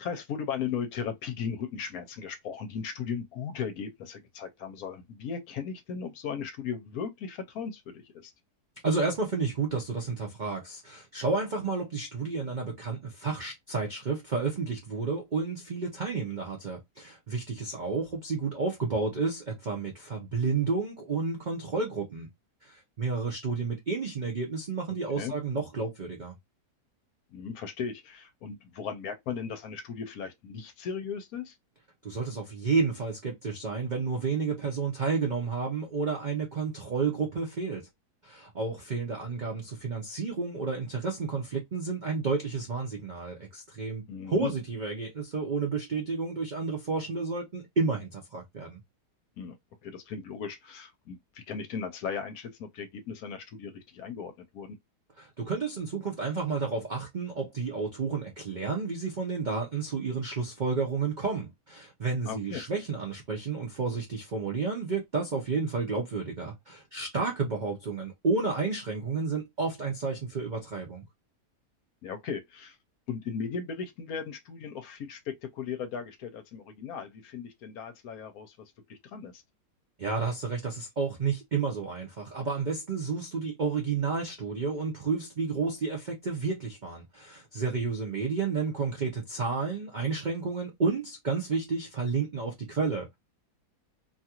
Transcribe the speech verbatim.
Fachkreis wurde über eine neue Therapie gegen Rückenschmerzen gesprochen, die in Studien gute Ergebnisse gezeigt haben soll. Wie erkenne ich denn, ob so eine Studie wirklich vertrauenswürdig ist? Also erstmal finde ich gut, dass du das hinterfragst. Schau einfach mal, ob die Studie in einer bekannten Fachzeitschrift veröffentlicht wurde und viele Teilnehmende hatte. Wichtig ist auch, ob sie gut aufgebaut ist, etwa mit Verblindung und Kontrollgruppen. Mehrere Studien mit ähnlichen Ergebnissen machen die Okay, Aussagen noch glaubwürdiger. hm, verstehe ich. Und woran merkt man denn, dass eine Studie vielleicht nicht seriös ist? Du solltest auf jeden Fall skeptisch sein, wenn nur wenige Personen teilgenommen haben oder eine Kontrollgruppe fehlt. Auch fehlende Angaben zu Finanzierung oder Interessenkonflikten sind ein deutliches Warnsignal. Extrem Mhm. positive Ergebnisse ohne Bestätigung durch andere Forschende sollten immer hinterfragt werden. Ja, okay, das klingt logisch. Und wie kann ich denn als Laie einschätzen, ob die Ergebnisse einer Studie richtig eingeordnet wurden? Du könntest in Zukunft einfach mal darauf achten, ob die Autoren erklären, wie sie von den Daten zu ihren Schlussfolgerungen kommen. Wenn Ah, sie okay. Schwächen ansprechen und vorsichtig formulieren, wirkt das auf jeden Fall glaubwürdiger. Starke Behauptungen ohne Einschränkungen sind oft ein Zeichen für Übertreibung. Ja, okay. Und in Medienberichten werden Studien oft viel spektakulärer dargestellt als im Original. Wie finde ich denn da als Laie heraus, was wirklich dran ist? Ja, da hast du recht, das ist auch nicht immer so einfach. Aber am besten suchst du die Originalstudie und prüfst, wie groß die Effekte wirklich waren. Seriöse Medien nennen konkrete Zahlen, Einschränkungen und, ganz wichtig, verlinken auf die Quelle.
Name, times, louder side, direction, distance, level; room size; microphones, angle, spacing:
voice 1, 0.0-8.3 25.2-25.3 27.3-31.5 44.1-44.5 49.4-49.6 49.8-54.8 62.2-62.6 72.0-72.8 73.1-79.4, left 6 dB, 70° left, 1.0 m, -37 dB
voice 2, 8.8-22.3 22.6-26.4 32.0-37.9 38.2-48.8 55.2-71.0 80.0-93.1, right 4 dB, 65° right, 0.4 m, -31 dB
2.8 x 2.4 x 2.8 m
omnidirectional pair, 1.8 m